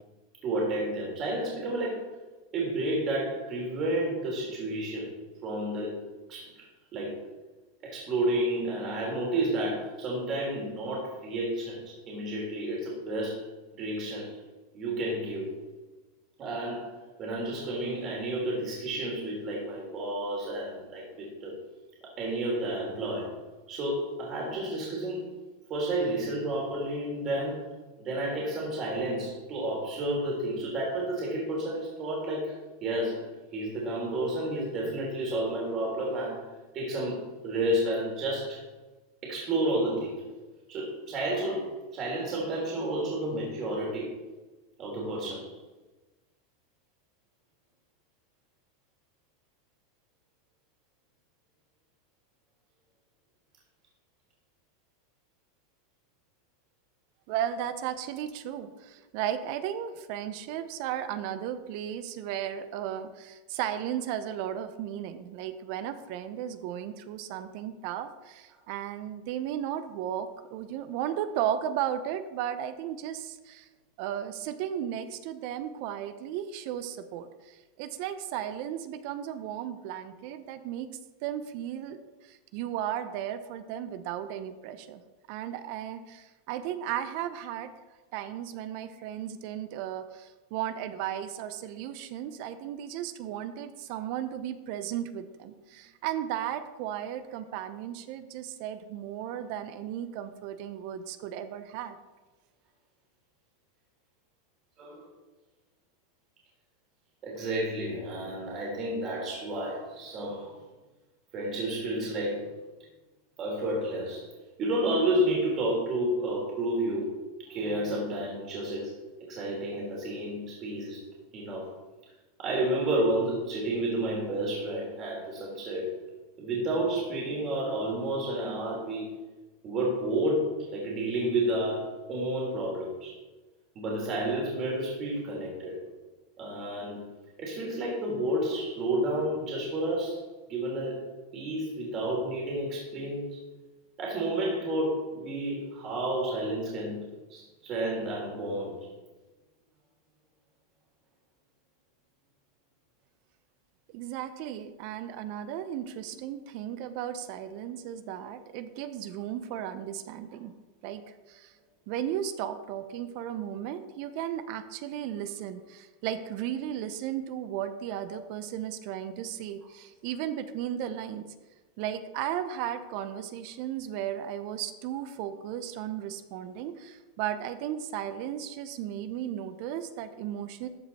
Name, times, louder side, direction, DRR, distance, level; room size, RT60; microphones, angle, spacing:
voice 1, 0.4-2.0 2.5-5.2 5.4-7.3 7.8-14.3 14.7-15.5 16.4-21.5 22.2-23.4 23.7-25.3 25.7-27.8 28.0-36.5 36.7-38.6 39.2-40.2 40.7-44.2 44.8-45.5 104.8-105.1 107.2-110.6 111.3-112.6 113.4-114.3 114.6-117.2 117.5-119.0 119.3-121.0 121.3-121.7 122.4-125.9 126.4-129.1 129.6-133.2 133.7-135.8 136.4-137.0 137.4-143.4 144.0-148.8, right 1 dB, 40° right, -3 dB, 3.1 m, -31 dB
voice 2, 57.3-73.7 74.0-80.9 81.2-85.0 85.3-87.7 88.1-102.0 153.9-160.5 160.8-161.5 161.9-171.2 171.8-180.7, right 10 dB, 60° right, 10 dB, 0.7 m, -35 dB
13.5 x 5.1 x 4.2 m, 1.2 s
hypercardioid pair, 100°, 0 cm